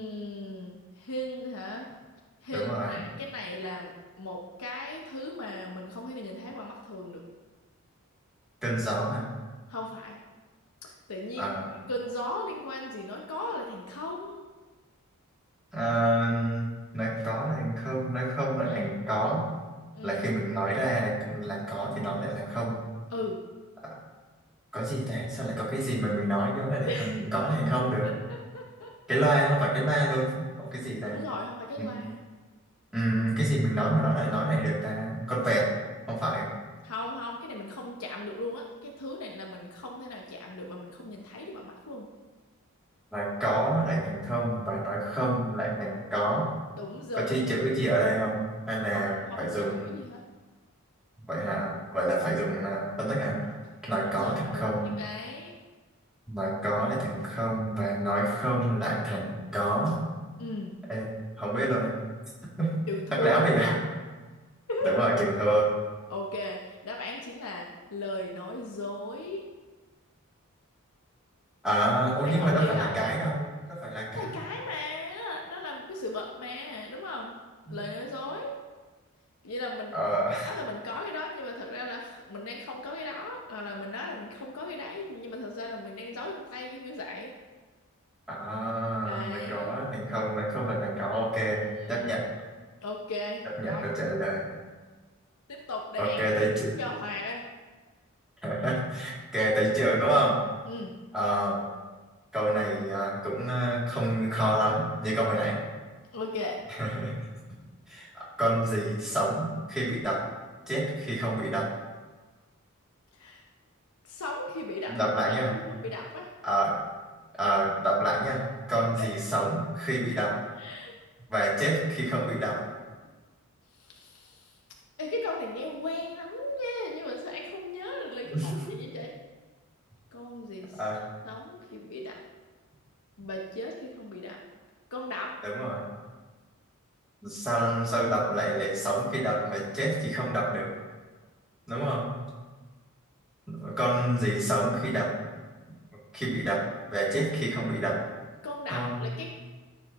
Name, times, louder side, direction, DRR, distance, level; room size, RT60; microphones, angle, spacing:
voice 1, 0.0-1.9 2.4-7.2 9.7-10.2 10.8-11.6 11.9-14.4 18.7-18.9 19.9-20.2 23.1-23.4 26.9-27.2 28.0-28.9 31.0-32.2 36.8-42.1 46.8-47.7 48.9-50.2 54.1-55.5 60.4-60.7 62.9-63.7 64.7-65.0 66.1-69.4 72.2-73.0 74.2-77.3 77.7-78.5 79.4-79.9 80.4-87.3 89.0-89.7 91.5-92.1 92.8-93.8 95.5-96.4 96.8-97.4 100.7-100.9 106.1-106.6 113.1-113.4 114.0-116.3 119.0-119.1 120.6-120.9 123.7-124.5 125.0-129.1 130.1-130.8 131.2-132.2 133.2-134.4 134.9-135.3 148.4-149.3, left 1 dB, 80° left, 0 dB, 0.9 m, -36 dB
voice 2, 2.5-3.0 8.6-9.3 11.4-11.7 15.7-19.4 20.0-22.8 23.8-23.9 24.7-28.1 29.1-31.2 31.8-31.9 32.9-35.7 36.1-36.5 43.1-46.5 47.1-49.8 51.3-53.6 53.8-54.9 56.3-60.0 60.9-61.9 62.6-62.7 63.1-63.7 64.8-65.7 71.6-74.4 77.7-77.8 79.9-80.5 88.3-92.3 93.6-94.5 96.0-96.7 98.4-100.4 101.1-101.6 102.3-105.6 106.8-107.1 107.9-110.2 110.7-111.6 114.9-115.5 116.4-116.7 117.4-120.3 121.3-122.6 128.3-128.6 130.8-131.0 135.4-135.8 137.2-140.7 141.7-142.2 143.5-145.1 146.1-146.6 146.9-148.0 148.7-149.1, right 1 dB, 5° right, -8 dB, 2.8 m, -28 dB
13.5 x 7.3 x 3.1 m, 1.3 s
head